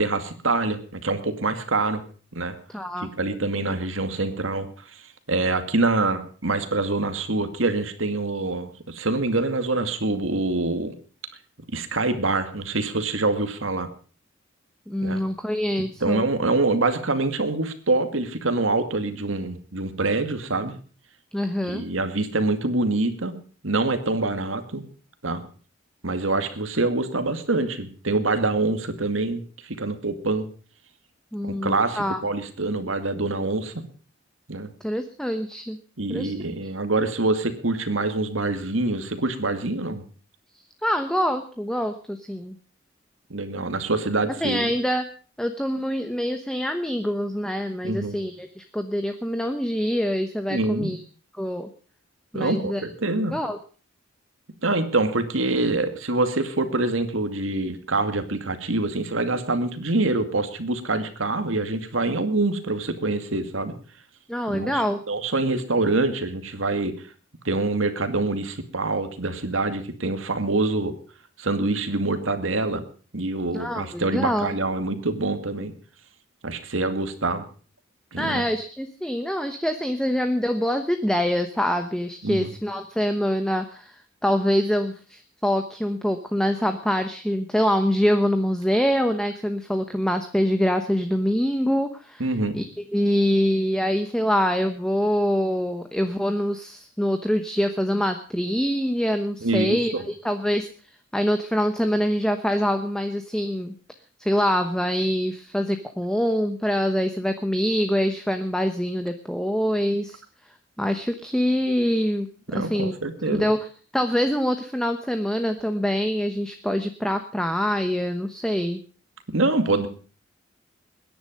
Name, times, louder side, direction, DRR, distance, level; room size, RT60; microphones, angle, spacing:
voice 1, 0.0-2.0 2.3-2.6 3.0-4.7 5.3-10.9 11.7-13.9 15.0-15.2 16.0-20.7 21.6-23.3 23.6-24.8 25.2-25.4 26.0-30.5 31.4-33.7 34.5-34.7 36.0-40.0 43.3-44.7 47.8-48.2 50.5-50.9 52.3-53.4 54.6-63.7 64.5-66.9 67.4-70.9 71.4-72.8 73.1-75.7 76.4-77.4 78.1-78.4 82.2-82.5 92.2-92.6 99.4-100.0 112.5-113.4 119.3-119.9, right 2 dB, 85° right, 9 dB, 2.2 m, -25 dB
voice 2, 2.7-3.1 14.9-16.2 21.3-21.9 31.3-32.2 34.8-35.8 36.1-36.3 40.5-42.5 44.4-45.1 45.4-51.0 51.4-51.7 52.3-52.8 53.2-53.6 64.3-65.0 73.5-74.6 78.2-92.3 92.5-100.7 101.1-103.7 104.2-110.2 110.8-112.3 112.5-113.0 113.3-113.7 113.9-118.8, equal, 5° left, 7 dB, 1.0 m, -25 dB
21.0 x 10.5 x 5.2 m, 0.40 s
head